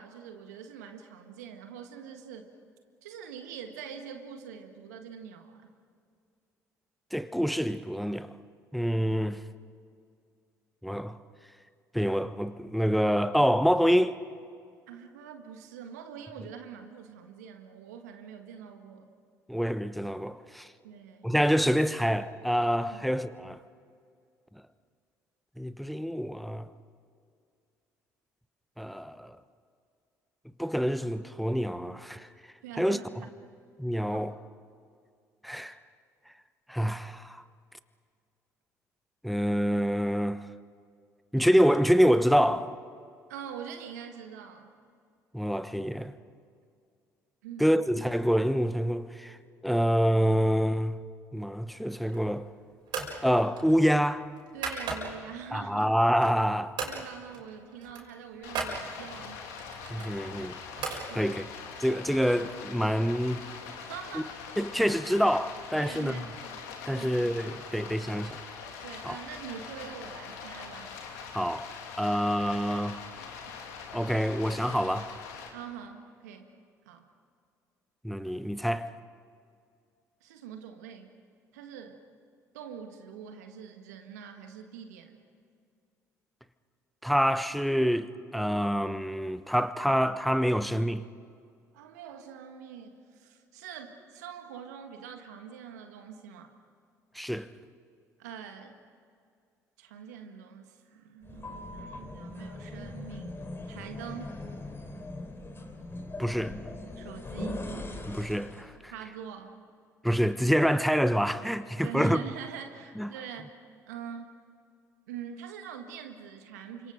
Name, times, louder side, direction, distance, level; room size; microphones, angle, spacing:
voice 1, 0.0-2.5 3.0-5.7 14.9-19.1 20.8-21.3 22.9-23.0 32.6-33.3 34.1-34.3 43.3-44.7 47.4-47.6 54.5-55.9 56.8-59.4 61.1-61.4 63.8-64.3 65.8-66.3 66.9-67.9 68.8-70.9 75.5-76.5 76.8-77.1 80.2-81.1 81.5-82.0 82.5-85.2 91.7-96.5 98.2-98.8 99.8-103.4 103.7-104.3 107.0-107.7 108.9-109.6 111.8-113.5 113.8-114.3 115.1-116.9, right 7 dB, 75° right, 1.7 m, -44 dB
voice 2, 7.1-8.4 8.7-9.4 10.8-11.2 11.9-14.2 19.5-20.7 21.2-23.6 25.6-26.7 28.8-29.4 30.6-32.3 32.8-33.0 33.8-34.3 35.4-35.8 36.7-37.4 39.2-40.4 41.3-42.7 45.3-46.1 47.6-49.4 49.6-51.0 51.3-52.5 53.2-54.3 55.5-56.8 59.9-60.6 61.1-61.5 61.8-63.4 64.1-64.2 64.6-66.2 66.9-68.4 69.0-69.2 71.3-71.7 72.0-73.0 73.9-75.1 78.0-78.9 87.0-91.0 97.1-97.5 106.2-106.5 108.1-108.9 110.0-112.2 113.0-113.1, equal, ahead, 1.1 m, -26 dB
sound 1, 51.9-52.4 52.9-53.2 53.5-55.3 55.8-56.5 56.8-57.0 57.3-57.5 57.7-58.8 59.6-61.0, right 4 dB, 60° right, 6.0 m, -37 dB
Stream, 58.4-75.5, left 6 dB, 75° left, 2.7 m, -43 dB
sound 2, 101.2-108.7, left 2 dB, 25° left, 3.7 m, -40 dB
29.0 x 26.0 x 5.2 m
figure-of-eight pair, 55°, 9 cm